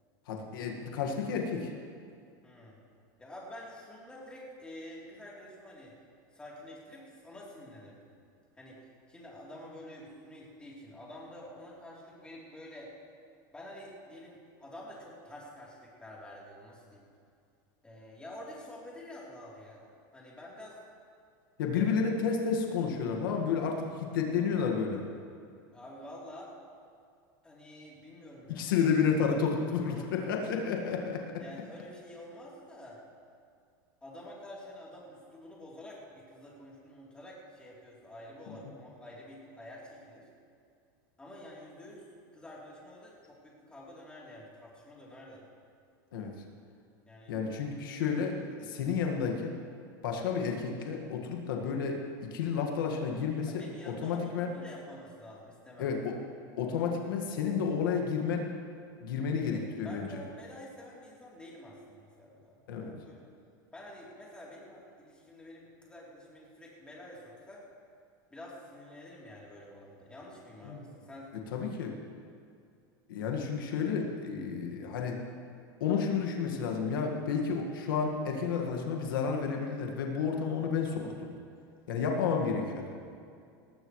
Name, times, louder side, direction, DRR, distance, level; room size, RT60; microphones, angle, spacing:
voice 1, 0.3-1.7 21.6-25.0 28.5-31.4 38.6-38.7 46.1-46.3 47.3-49.6 50.0-54.6 55.8-56.2 56.6-58.5 59.0-60.1 62.7-62.9 70.6-70.8 71.5-72.0 73.1-75.2 75.8-81.3 81.9-82.9, left 6 dB, 90° left, 1 dB, 1.7 m, -31 dB
voice 2, 2.4-2.8 3.2-5.9 6.3-8.0 8.6-12.9 13.5-17.0 17.8-20.8 21.7-21.8 25.7-26.5 27.4-28.7 29.9-30.7 31.4-33.0 34.0-40.3 41.2-42.0 42.3-45.4 47.1-47.3 53.5-55.9 59.2-63.2 63.7-67.6 68.3-71.3, left 1 dB, 10° left, -5 dB, 3.3 m, -48 dB
19.0 x 15.0 x 3.2 m, 2.3 s
supercardioid pair, 140°, 11 cm